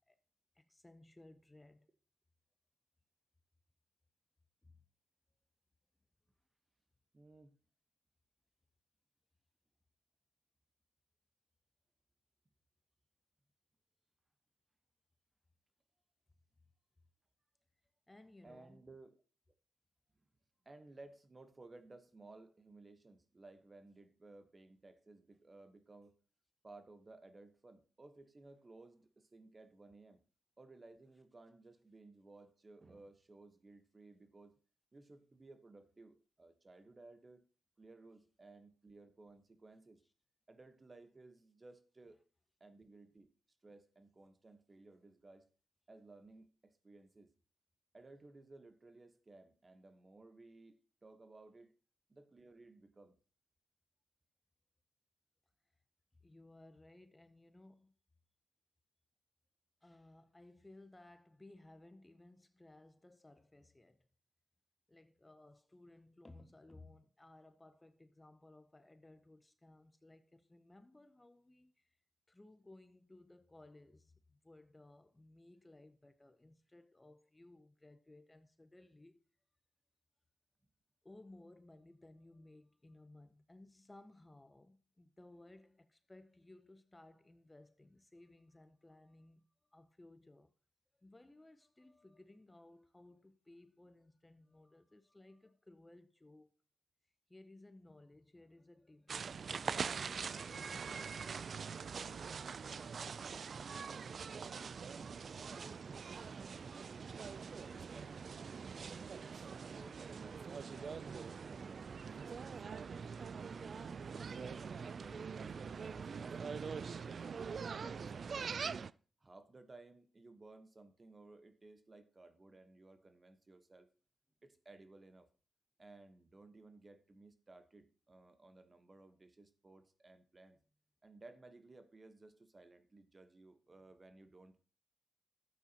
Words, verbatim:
essential dread. Mm, And you know, and uh, and let's not forget the small humiliations, like when did uh, paying taxes bec uh, become part of the adult fun, or fixing a closed sink at one a m, or realizing you can't just binge watch uh, uh, shows guilt free because you should be a productive. Uh, childhood had uh, clear rules and clear consequences. Adult life is just uh, ambiguity, stress, and constant failure disguised as learning experiences. Adulthood is a literally a scam, and the more we talk about it, the clearer it becomes. you are right, and you know, uh, I feel that we haven't even scratched the surface yet. Like uh, student loans alone are a perfect example of a adulthood scams. Like, remember how we through going to the college would uh, make life better instead of you graduate and suddenly owe more money than you make in a month, and somehow the world expect you to start investing savings and planning a future while you are still figuring out how to pay for instant noodles. It's like a cruel joke. Here is a knowledge, here is a degree, and you will never use it again. How's it going today? Well, I just got the job. Yeah, Actually, very I know it's Half the time you burn something or it tastes like cardboard and you are convinced yourself it's edible enough. And don't even get me started uh, on the number of dishes, pots, and plants. And that magically appears just to silently judge you uh, when you don't.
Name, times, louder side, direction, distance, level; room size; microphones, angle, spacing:
voice 1, 0.5-1.9 4.6-4.7 18.1-18.8 56.2-57.9 59.8-64.1 64.9-72.0 72.3-79.2 81.0-90.5 91.0-96.5 97.3-99.6 99.8-101.7, left 2 dB, 15° left, 0.7 m, -60 dB
voice 2, 7.1-7.6 18.4-19.2 20.6-26.2 26.6-30.2 30.6-34.6 34.9-37.5 37.8-40.0 40.5-42.2 42.6-43.3 43.6-45.5 45.9-47.3 47.9-51.8 52.1-53.2 104.9-108.4 108.9-117.4 117.8-118.7 119.2-123.9 124.4-125.3 125.8-130.6 131.0-134.6, right 2 dB, 30° right, 1.1 m, -59 dB
sound 1, 99.1-118.9, right 6 dB, 55° right, 0.3 m, -43 dB
12.0 x 8.3 x 2.9 m
cardioid pair, 75°, 0 cm